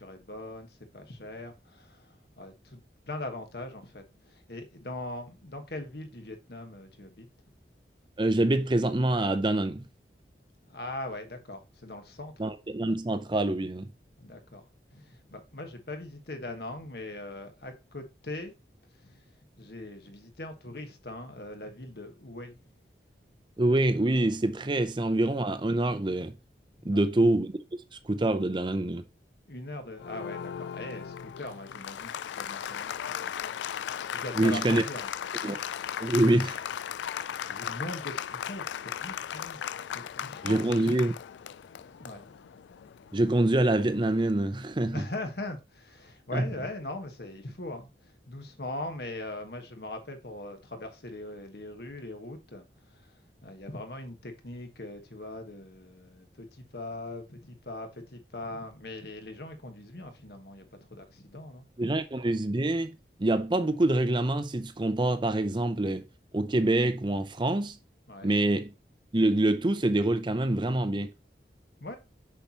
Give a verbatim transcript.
est bonne, c'est pas cher, euh, tout, plein d'avantages en fait. Et dans, dans quelle ville du Vietnam euh, tu habites? Euh, j'habite présentement à Da Nang, Ah ouais, d'accord, c'est dans le centre. dans le Vietnam central, oui, hein. D'accord. Bah, moi, j'ai pas visité Da Nang, mais euh, à côté, j'ai j'ai visité en touriste hein, euh, la ville de Hue. Oui, oui, c'est près, c'est environ à une heure de d'auto, de scooter de Da Nang, là. Une heure de... Ah ouais, d'accord. Eh, scooter, moi, j'imagine que ça doit tu dois bien Oui, je connais. l'entendre. Oui, oui, Le nombre de scooters, c'est incroyable. C'est je incroyable. conduis, Ouais. je conduis à la vietnamienne. Ouais, ouais, non, mais c'est, il faut, hein. Doucement, mais euh, moi je me rappelle pour euh, traverser les, les rues, les routes, euh, il y a vraiment une technique, euh, tu vois, de petits pas, petits pas, petits pas. Mais les, les gens ils conduisent bien finalement, il n'y a pas trop d'accidents, non? Les gens ils conduisent bien. Il n'y a pas beaucoup de règlements si tu compares, par exemple, euh, au Québec ou en France, Ouais. mais le, le tout se déroule quand même vraiment bien. Ouais,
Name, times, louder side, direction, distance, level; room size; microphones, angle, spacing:
voice 1, 0.0-2.8 3.1-7.3 10.7-12.3 14.2-14.7 14.9-18.5 18.9-19.3 19.6-22.6 26.9-27.0 29.5-35.6 37.2-39.6 39.9-41.0 41.6-42.3 44.9-61.7 68.1-68.3 71.8-72.0, left 2 dB, 60° left, 1.3 m, -41 dB
voice 2, 8.2-9.9 12.4-13.9 23.6-26.4 26.8-27.5 28.0-29.0 34.4-34.8 35.4-35.6 36.0-36.6 40.4-41.1 43.1-45.0 46.3-46.5 61.8-62.9 63.2-66.0 66.3-67.8 68.2-68.7 69.1-71.1, right 1 dB, 25° right, 0.5 m, -25 dB
Applause, 30.0-44.3, left 9 dB, 80° left, 0.3 m, -37 dB
6.8 x 5.8 x 2.9 m
head